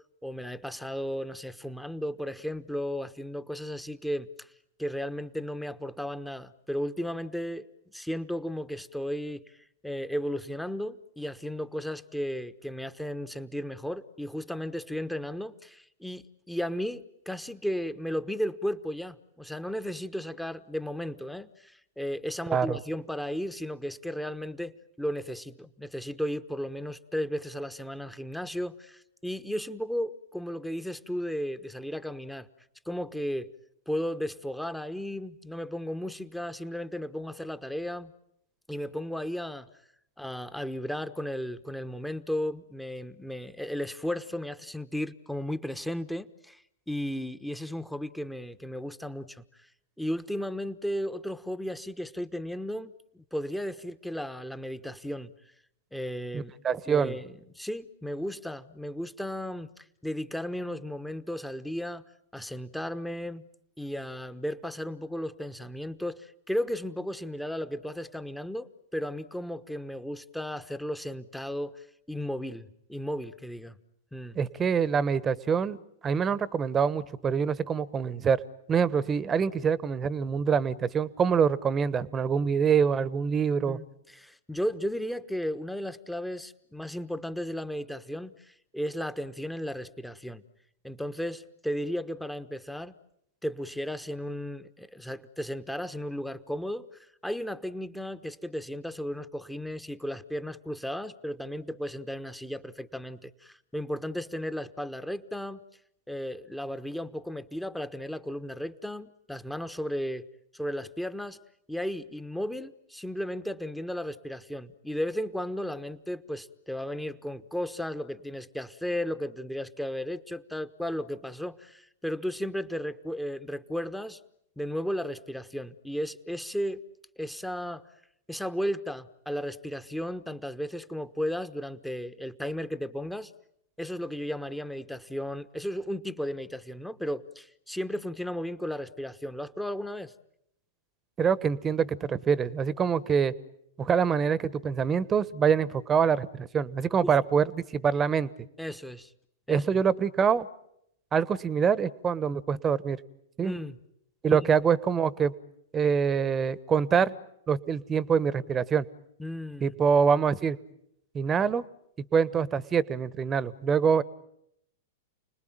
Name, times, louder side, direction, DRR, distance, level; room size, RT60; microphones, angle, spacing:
voice 1, 0.2-4.5 4.8-7.7 7.9-9.4 9.8-32.5 32.9-33.5 33.9-38.1 38.7-39.7 40.2-49.4 50.0-55.3 55.9-56.5 56.9-62.0 62.3-63.5 63.8-73.8 74.1-74.4 83.6-90.4 90.8-92.9 93.4-105.6 106.1-110.3 110.5-111.4 111.7-124.2 124.6-126.8 127.2-127.9 128.3-133.3 133.8-140.1 147.0-147.2 148.6-149.1 149.5-149.6 153.4-153.8 154.3-154.5 159.2-159.7, equal, 5° left, 11 dB, 1.2 m, -35 dB
voice 2, 56.3-57.2 74.3-75.8 76.0-78.4 78.7-83.8 141.2-143.3 143.8-148.3 149.5-150.5 151.1-153.0 153.4-153.5 154.2-155.3 155.7-157.1 157.5-158.9 159.6-160.6 161.1-161.6 162.1-164.0, right 6 dB, 25° right, 18 dB, 1.2 m, -25 dB
30.0 x 20.0 x 9.0 m, 0.79 s
hypercardioid pair, 110°, 0 cm